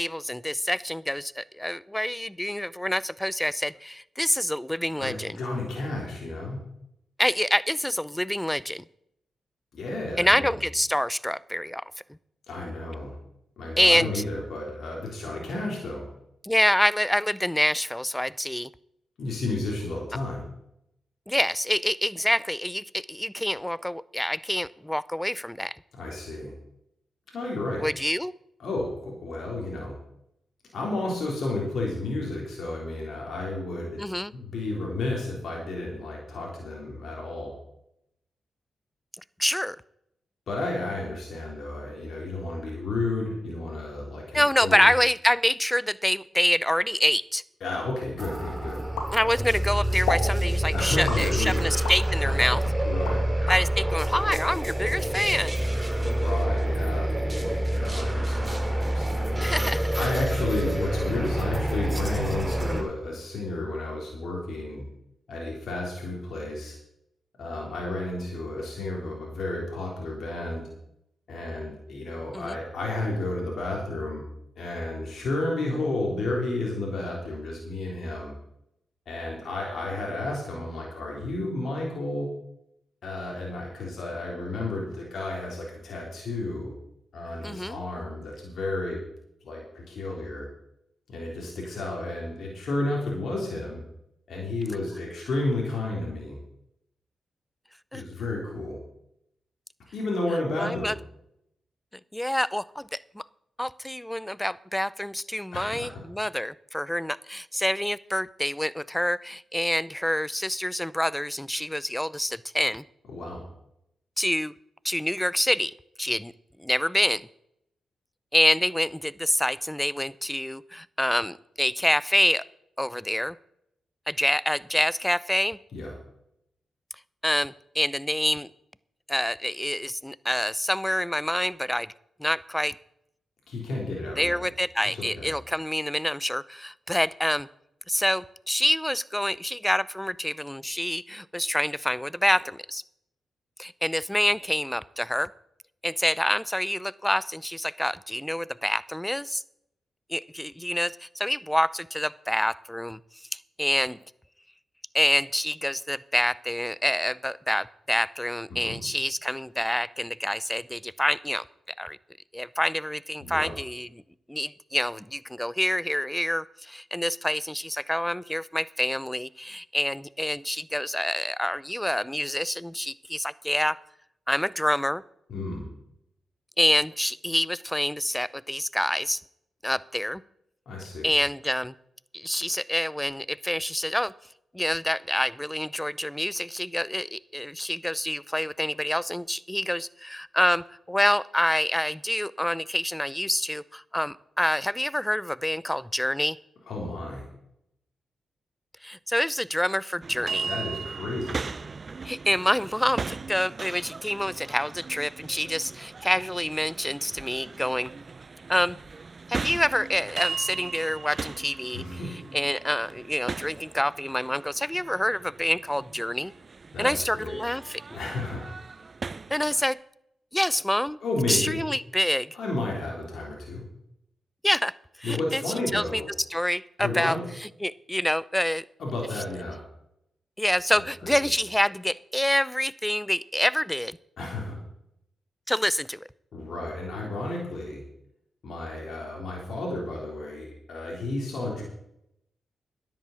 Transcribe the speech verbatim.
tables in this section goes, uh, uh, why are you doing it if we're not supposed to? I said, this is a living legend. Johnny Cash, you know? Uh, yeah, uh, this is a living legend. And Yeah, I don't get starstruck very often. I know. My I don't And either, but, uh, it's Johnny Cash, though. yeah, I li I lived in Nashville, so I'd see You see musicians all the uh time. yes, e e exactly, and you c you can't walk aw yeah, I can't walk away from that. I see. Oh, you're right. Would you? Oh, w well, you know, I'm also someone who plays music, so, I mean, uh, I would Mhm. be remiss if I didn't, like, talk to them at all. Sure. But I I understand, though, uh, you know, you don't wanna be rude, you don't wanna, like, No, no, but I invade. wait I made sure that they they had already ate. Yeah, okay, good, good, good. I wasn't gonna go up there while somebody's, like, sho uh, shoving a steak in their mouth. Right. I had a steak going, "Hi, I'm your biggest fan." Right, yeah. Yeah, I understand, I understand. I actually what's weird is I actually ran into a a singer when I was working at a fast food place. Um, I ran into a singer of a very popular band, and, you know, Mhm. I I had to go to the bathroom, and sure and behold, there he is in the bathroom, just me and him, and I I had to ask him, I'm like, "Are you Michael?" Uh, and I 'cause I I remembered the guy has, like, a tattoo on his Mhm. arm that's very, like, peculiar, and it just sticks out, and it sure enough, it was him, and he was extremely kind to me. It was very cool. Even though we're in a My bathroom. moth yeah, well, I'll t m I'll tell you one about bathrooms too. My mother, for her ni seventieth birthday, went with her and her sisters and brothers, and she was the oldest of ten, Wow. to to New York City. She had n never been. And they went and did the sights, and they went to, um, a cafe over there, a ja a jazz cafe, Yeah. um, and the name, uh, I is n uh, somewhere in my mind, but I'm not quite You can't get it out there yet. with it. I It's it okay. it'll come to me in a minute, I'm sure. But, um, so she was going she got up from her table, and she was trying to find where the bathroom is. And this man came up to her and said, "I'm sorry, you look lost." And she's like, uh, "Do you know where the bathroom is? Y- y- You know?" So he walks her to the bathroom, and and she goes to the bathroom, uh, ba- ba- bathroom, and Mhm. she's coming back. And the guy said, "Did you find, you know, are- uh, find everything fine? Do Yeah. you need, you know, you can go here, here, here, and this place?" And she's like, "Oh, I'm here for my family." And and she goes, uh, "Are you a musician?" She he's like, "Yeah, I'm a drummer." Mm. And she, he was playing the set with these guys up there. I see. And, um, she said, uh, when it finished, she said, "Oh, you know, that I really enjoyed your music." She goes, she goes, "Do you play with anybody else?" And she, he goes, um, "Well, I, I do on occasion. I used to. Um, uh, have you ever heard of a band called Journey?" Oh my. So it was the drummer for Journey. That is crazy. And my mom picked up when she came home and said, "How's the trip?" And she just casually mentions to me, going, Um, "Have you ever?" Uh, I'm sitting there watching T V Mhm. and, uh, you know, drinking coffee. And my mom goes, "Have you ever heard of a band called Journey?" And That I is started great. laughing. And I said, "Yes, mom, Oh, maybe. extremely big." I might have a time or two. Yeah. But what's And she funny, tells me though. the story Yeah, go about, ahead. y- you know, uh, About sh- that, yeah. yeah. So That's then crazy. she had to get everything they ever did to listen to it. Right, and ironically, my, uh my father, by the way, uh, he saw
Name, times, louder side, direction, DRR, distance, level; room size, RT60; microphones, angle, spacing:
voice 1, 0.0-5.4 7.2-8.8 10.2-11.8 13.8-14.2 16.4-18.7 21.3-25.7 27.8-28.3 34.0-34.3 39.4-39.8 44.3-47.4 49.1-52.6 53.5-55.6 59.4-59.8 72.3-72.6 87.4-87.8 97.9-98.0 100.6-100.9 102.1-103.2 103.6-112.8 114.2-114.5 114.8-116.3 116.6-117.2 118.3-122.4 122.8-123.4 124.1-125.6 127.2-128.5 129.1-131.9 132.2-132.7 134.2-137.5 137.9-142.8 143.6-145.3 145.8-149.4 150.1-153.0 153.3-154.0 154.9-161.4 161.8-162.0 162.3-164.0 164.3-173.8 174.3-175.0 176.6-179.2 179.6-180.2 181.0-181.7 182.1-184.1 184.5-196.4 198.8-200.5 202.0-207.9 208.5-208.8 209.3-211.8 212.3-216.3 216.8-218.0 219.3-219.8 220.3-221.0 221.3-222.4 224.4-224.7 225.0-225.4 225.7-226.0 226.3-227.2 227.6-228.6 230.4-234.0 235.5-236.0, left 1 dB, 10° left, 20 dB, 0.5 m, -26 dB
voice 2, 5.0-6.6 9.7-10.6 12.5-13.2 13.6-16.1 19.2-20.4 26.0-26.5 27.3-27.9 28.6-30.0 30.7-34.0 34.3-37.5 40.5-44.9 47.6-48.9 50.7-51.7 52.2-52.6 52.8-53.2 56.0-57.1 57.8-64.9 65.3-66.8 67.4-70.7 71.3-74.2 74.5-78.3 79.0-82.3 83.0-86.7 87.1-89.0 89.4-90.5 91.1-93.8 94.3-96.4 97.9-98.8 99.9-100.9 105.5-106.0 113.1-113.4 125.7-125.9 133.5-134.4 134.9-135.3 158.5-158.8 163.2-163.5 175.3-175.7 180.6-181.1 196.7-197.3 200.5-201.5 211.7-212.2 216.7-217.4 217.9-218.4 221.0-221.6 222.3-223.6 225.0-226.1 226.8-227.2 228.8-229.6 230.7-231.1 234.2-234.6 236.3-237.8 238.4-241.6, left 2 dB, 70° left, -2 dB, 3.5 m, -32 dB
sound 1, 48.2-62.8, right 1 dB, 15° right, 3.4 m, -27 dB
sound 2, 48.9-49.6 50.0-50.3 51.0-52.0 52.5-53.6, left 4 dB, 90° left, 2.0 m, -32 dB
sound 3, 200.0-219.7, right 4 dB, 50° right, 0.7 m, -38 dB
10.5 x 7.5 x 8.3 m, 0.78 s
supercardioid pair, 45°, 0 cm